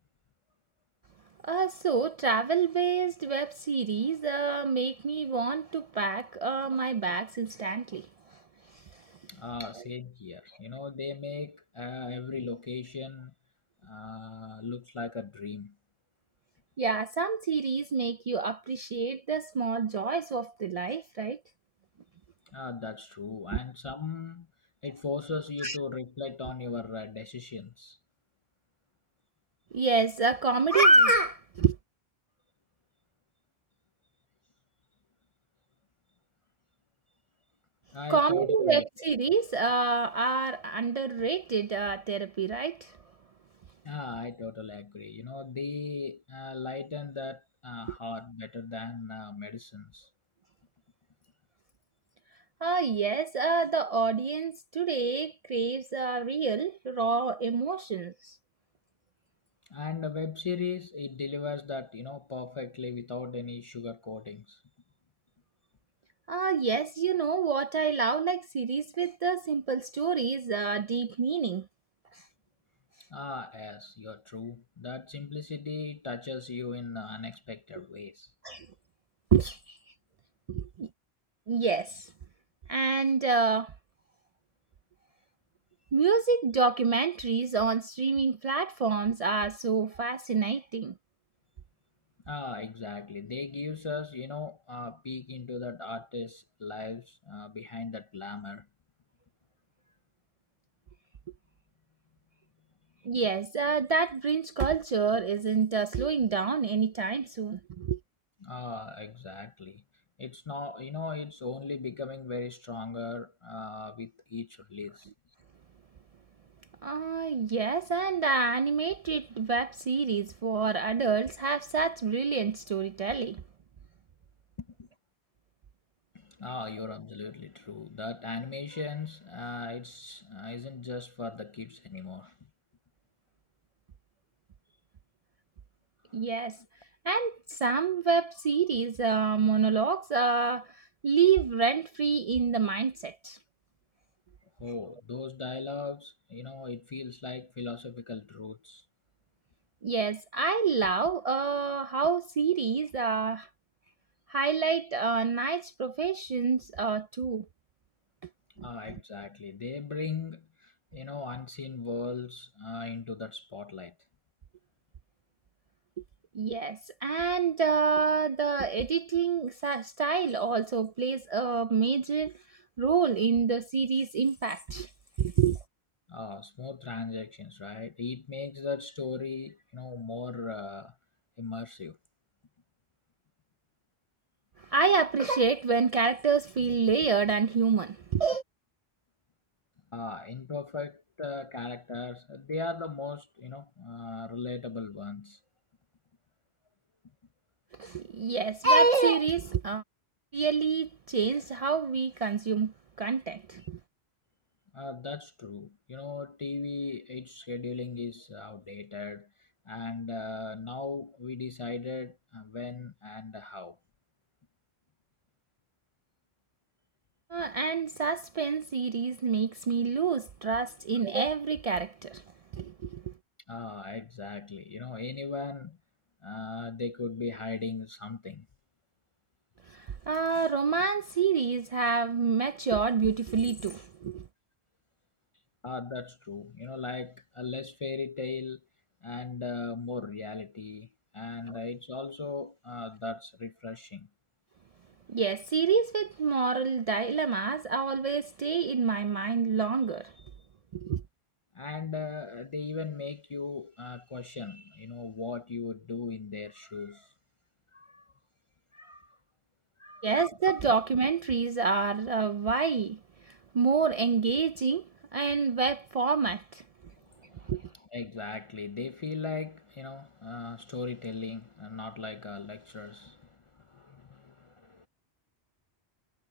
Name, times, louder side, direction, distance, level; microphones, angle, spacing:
voice 1, 1.4-8.1 8.7-8.8 16.8-21.4 25.6-25.8 29.7-31.8 38.1-43.0 52.6-58.4 66.3-71.7 72.1-72.2 78.4-78.7 79.3-79.8 80.5-80.9 81.5-82.1 82.7-83.7 85.9-90.9 103.0-108.0 116.8-123.4 136.1-136.6 137.1-143.4 149.8-153.5 154.3-157.5 158.6-158.9 166.3-172.3 172.8-174.9 175.2-175.6 184.6-188.4 197.8-199.8 200.3-202.7 203.0-203.8 217.3-222.2 222.5-223.1 229.7-234.2 241.5-241.6 245.1-250.1 250.7-251.0 260.0-263.0 263.3-264.9 265.1-266.6 267.5-267.6, right 5 dB, 55° right, 0.4 m, -27 dB
voice 2, 9.3-13.3 13.8-15.7 22.5-24.5 24.8-28.0 37.9-38.8 43.8-50.1 59.7-64.6 73.1-78.3 92.3-98.7 108.4-109.8 110.2-115.1 124.6-124.9 126.1-132.4 136.1-136.2 144.6-148.8 158.6-163.9 176.1-181.0 181.4-182.0 189.9-195.4 204.7-213.8 223.5-225.8 226.2-228.5 235.6-238.6 239.0-244.1 251.5-257.1 257.7-258.1 258.7-259.2 259.8-260.1 266.8-274.9, left 4 dB, 40° left, 0.4 m, -38 dB
omnidirectional pair, 1.1 m